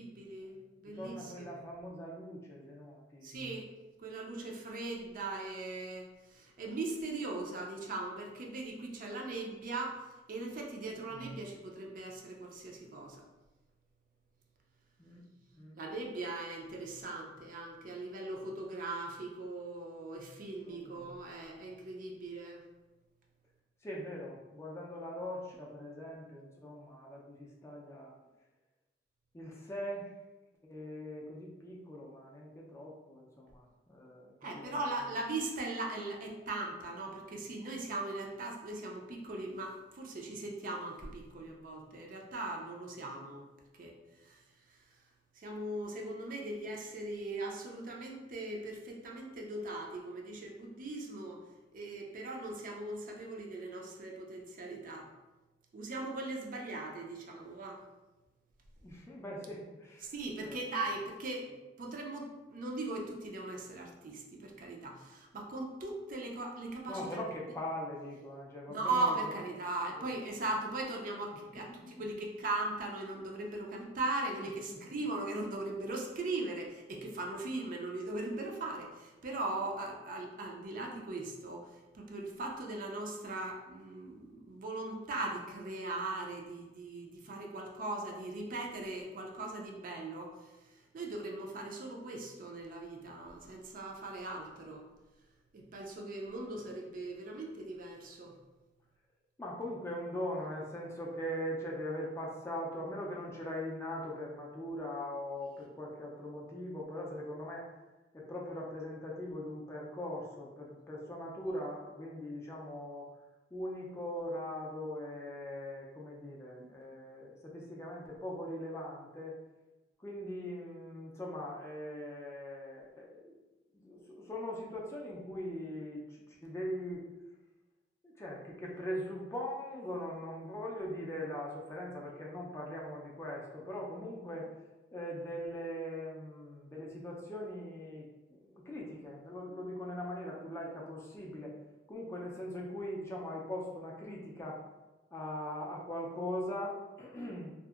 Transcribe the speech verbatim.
Torna bellissi quella famosa luce, se no ti... Sì, quella luce fredda e, e misteriosa, diciamo, perché vedi qui c'è la nebbia e in effetti dietro la nebbia ci potrebbe essere qualsiasi cosa. La nebbia è interessante anche a livello fotografico e filmico, è, è incredibile. Sì, è vero, guardando la roccia, per esempio, insomma, da cui si staglia il sé, è così piccolo, ma neanche troppo, insomma. Eh, però la, la vista è, la, è, è tanta, no? Perché sì, noi siamo in realtà noi siamo piccoli, ma forse ci sentiamo anche piccoli a volte. In realtà non lo siamo, perché siamo, secondo me, degli esseri assolutamente, perfettamente dotati, come dice il buddismo, e però non siamo consapevoli delle nostre potenzialità. Usiamo quelle sbagliate, diciamo, va? Beh, sì. Sì, perché dai, perché potremmo, non dico che tutti devono essere artisti, per carità, ma con tutte le, le capacità. No, però che palle, dico. Cioè, no, per carità. E poi, esatto, poi torniamo a, a tutti quelli che cantano e non dovrebbero cantare, quelli che scrivono che non dovrebbero scrivere e che fanno film e non li dovrebbero fare. Però, al di là di questo, proprio il fatto della nostra mh, volontà di creare, di, di, di fare qualcosa, di ripetere qualcosa di bello, noi dovremmo fare solo questo nella vita, senza fare altro. E penso che il mondo sarebbe veramente diverso. Ma comunque è un dono, nel senso che, cioè, di aver passato, a meno che non ce l'hai innato per natura o per qualche altro motivo, però secondo me è proprio rappresentativo di un percorso per, per sua natura, quindi diciamo unico, raro e, come dire, eh, statisticamente poco rilevante. Quindi insomma eh, sono situazioni in cui ci, ci devi, cioè, che, che presuppongono, non voglio dire la sofferenza perché non parliamo di questo, però comunque eh, delle, delle situazioni critiche, lo, lo dico nella maniera più laica possibile, comunque nel senso in cui, diciamo, hai posto una critica a, a qualcosa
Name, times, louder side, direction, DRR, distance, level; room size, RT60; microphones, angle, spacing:
voice 1, 0.0-1.5 3.2-3.7 4.0-10.0 10.3-13.2 15.8-22.6 34.4-43.4 43.8-43.9 44.2-44.4 45.4-51.4 51.7-55.1 55.7-57.8 60.0-61.5 61.8-67.0 68.7-90.3 90.9-94.8 95.5-98.4 116.6-116.7, right 2 dB, 50° right, 1 dB, 0.4 m, -39 dB
voice 2, 0.9-3.3 15.0-15.2 15.5-15.8 20.6-20.8 23.8-28.1 29.3-30.1 30.6-34.8 58.8-60.1 60.4-60.6 66.9-69.2 70.0-70.3 71.5-72.1 74.7-74.8 99.4-107.7 108.1-113.1 113.5-119.4 120.0-123.3 123.7-127.1 128.0-134.5 134.9-141.6 141.9-144.6 145.1-147.5, left 1 dB, 15° left, -3 dB, 0.4 m, -41 dB
2.7 x 2.5 x 2.4 m, 1.1 s
head